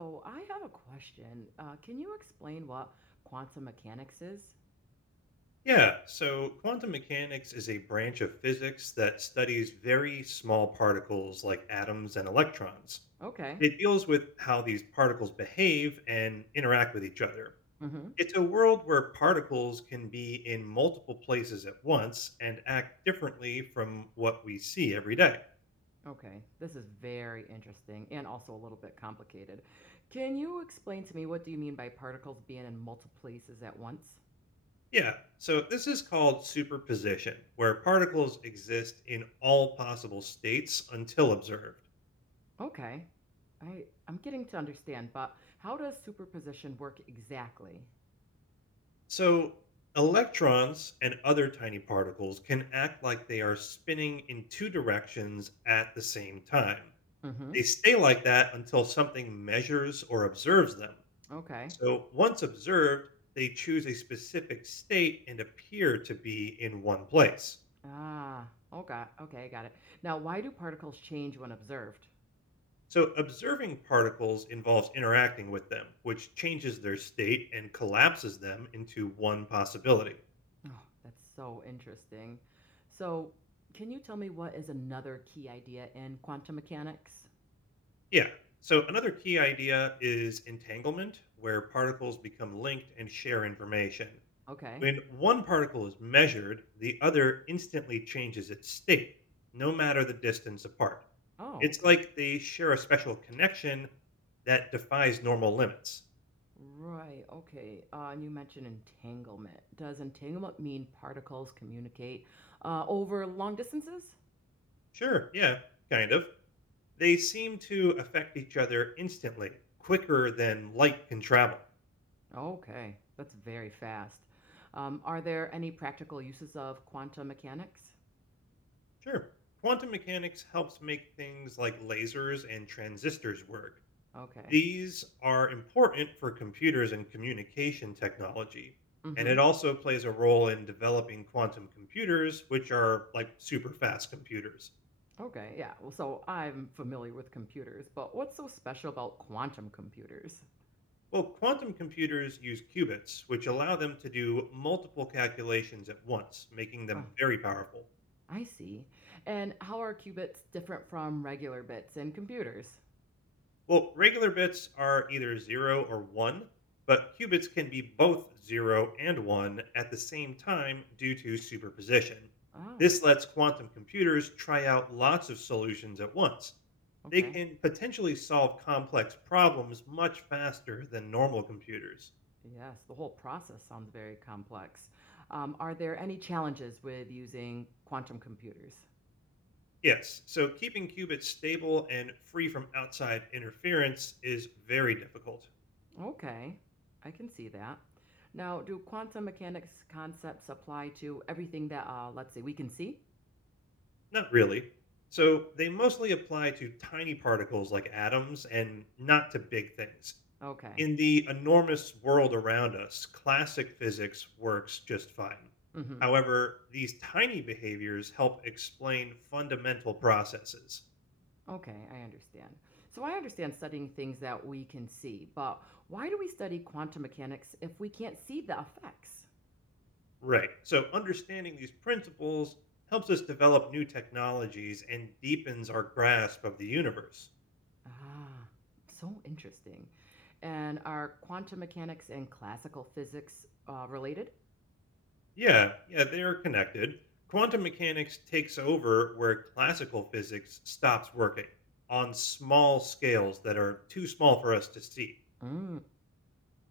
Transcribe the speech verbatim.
Oh, I have a question. Uh, can you explain what quantum mechanics is? Yeah, so quantum mechanics is a branch of physics that studies very small particles like atoms and electrons. Okay. It deals with how these particles behave and interact with each other. Mm-hmm. It's a world where particles can be in multiple places at once and act differently from what we see every day. Okay. This is very interesting and also a little bit complicated. Can you explain to me what do you mean by particles being in multiple places at once? Yeah, so this is called superposition, where particles exist in all possible states until observed. Okay. I I'm getting to understand, but how does superposition work exactly? So, electrons and other tiny particles can act like they are spinning in two directions at the same time. Mm-hmm. They stay like that until something measures or observes them. Okay. So, once observed, they choose a specific state and appear to be in one place. Ah, okay. Okay, got it. Now, why do particles change when observed? So, observing particles involves interacting with them, which changes their state and collapses them into one possibility. Oh, that's so interesting. So, can you tell me what is another key idea in quantum mechanics? Yeah. So another key idea is entanglement, where particles become linked and share information. Okay. When one particle is measured, the other instantly changes its state, no matter the distance apart. Oh, It's like they share a special connection that defies normal limits. right. Okay. Uh, and you mentioned entanglement. Does entanglement mean particles communicate uh, over long distances? Sure, yeah, kind of. They seem to affect each other instantly, quicker than light can travel. Okay, that's very fast. Um, are there any practical uses of quantum mechanics? Sure. Quantum mechanics helps make things like lasers and transistors work. Okay. These are important for computers and communication technology. And it Mm-hmm. also plays a role in developing quantum computers, which are like super fast computers. Okay, yeah. Well, so I'm familiar with computers, but what's so special about quantum computers? Well, quantum computers use qubits, which allow them to do multiple calculations at once, making them Oh, very powerful. I see. And how are qubits different from regular bits in computers? Well, regular bits are either zero or one, but qubits can be both zero and one at the same time due to superposition. Oh, This lets quantum computers try out lots of solutions at once. They okay. can potentially solve complex problems much faster than normal computers. Yes, the whole process sounds very complex. Um, are there any challenges with using quantum computers? Yes, so keeping qubits stable and free from outside interference is very difficult. Okay, I can see that. Now, do quantum mechanics concepts apply to everything that, uh, let's say, we can see? Not really. So they mostly apply to tiny particles like atoms and not to big things. Okay. In the enormous world around us, classic physics works just fine. Mm-hmm. However, these tiny behaviors help explain fundamental processes. Okay, I understand. So I understand studying things that we can see, but why do we study quantum mechanics if we can't see the effects? Right. So understanding these principles helps us develop new technologies and deepens our grasp of the universe. Ah, so interesting. And are quantum mechanics and classical physics uh, related? Yeah, yeah, they are connected. Quantum mechanics takes over where classical physics stops working on small scales that are too small for us to see. Mm.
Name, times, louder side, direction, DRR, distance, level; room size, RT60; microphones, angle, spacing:
voice 1, 0.0-4.5 13.2-13.6 17.8-18.1 26.0-34.2 42.6-43.0 43.6-47.9 57.2-57.6 61.3-61.8 67.8-72.0 80.6-80.9 81.3-83.3 83.7-87.3 94.5-94.9 101.4-101.9 106.6-114.2 122.3-128.0 134.1-134.5 139.0-139.4 145.2-150.5 156.9-157.1 158.3-162.8 172.5-172.8 177.0-177.4 182.4-188.9 195.9-196.6 197.0-197.8 198.1-202.9 210.4-210.8 215.7-216.1 221.5-229.3 237.8-238.5 238.9-244.3 255.4-255.8, right 1 dB, 10° right, 9 dB, 0.4 m, -42 dB
voice 2, 5.7-13.0 13.6-17.5 18.3-20.9 21.3-25.4 34.9-35.2 35.4-41.7 49.1-49.5 49.9-56.8 57.5-60.9 61.8-63.0 63.4-65.4 65.7-67.6 72.9-80.1 88.1-88.3 88.6-91.1 91.4-94.1 94.8-99.0 99.5-101.0 101.6-103.9 104.5-106.0 115.0-115.6 115.9-116.2 117.0-119.5 119.8-121.6 129.1-129.2 129.6-133.7 134.5-138.7 139.2-141.7 141.9-144.5 151.1-157.8 163.7-166.5 166.9-168.2 168.5-172.3 172.8-176.5 177.1-179.1 179.3-182.0 189.8-195.4 204.1-204.6 205.1-209.9 210.8-215.4 216.0-220.8 230.2-232.5 232.9-237.2 245.4-246.9 247.3-250.4 250.7-251.5 251.9-254.7 255.0-255.1, left 3 dB, 45° left, 10 dB, 0.6 m, -30 dB
11.0 x 5.1 x 3.0 m, 0.43 s
head